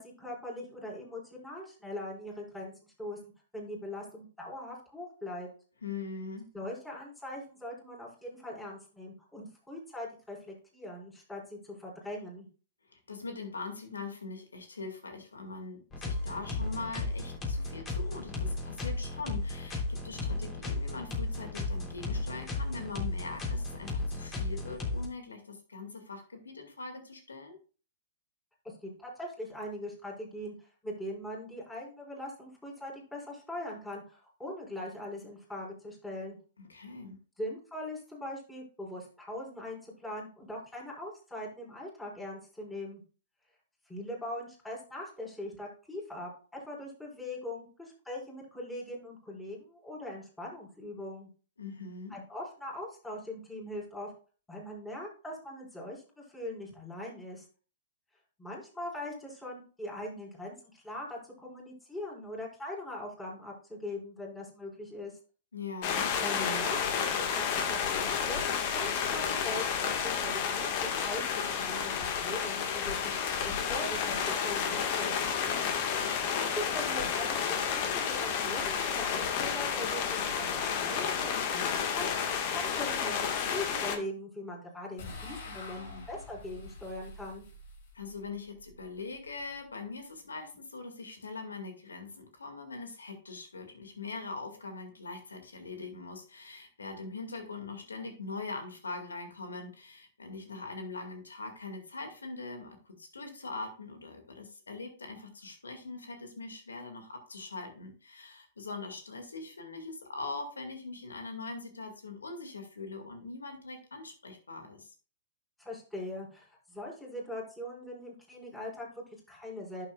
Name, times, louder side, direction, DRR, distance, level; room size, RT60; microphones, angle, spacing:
voice 1, 0.0-2.7 3.0-3.2 3.5-5.5 6.5-12.5 28.6-36.4 37.4-43.0 43.9-46.3 46.7-51.3 52.1-54.1 54.5-57.4 58.4-65.1 66.2-68.4 68.7-75.1 76.4-82.1 82.5-87.4 115.6-119.9, left 1 dB, 5° left, -4 dB, 5.1 m, -41 dB
voice 2, 5.8-6.4 12.9-27.6 36.6-37.2 51.6-52.2 65.5-66.1 87.9-114.9, left 3 dB, 90° left, 5 dB, 2.2 m, -42 dB
sound 1, 15.9-25.1, left 2 dB, 25° left, 3.5 m, -34 dB
sound 2, 65.8-84.0, left 7 dB, 50° left, 1.7 m, -31 dB
sound 3, 85.0-90.3, left 2 dB, 65° left, 3.6 m, -48 dB
11.5 x 7.1 x 2.4 m, 0.38 s
hypercardioid pair, 115°, 0 cm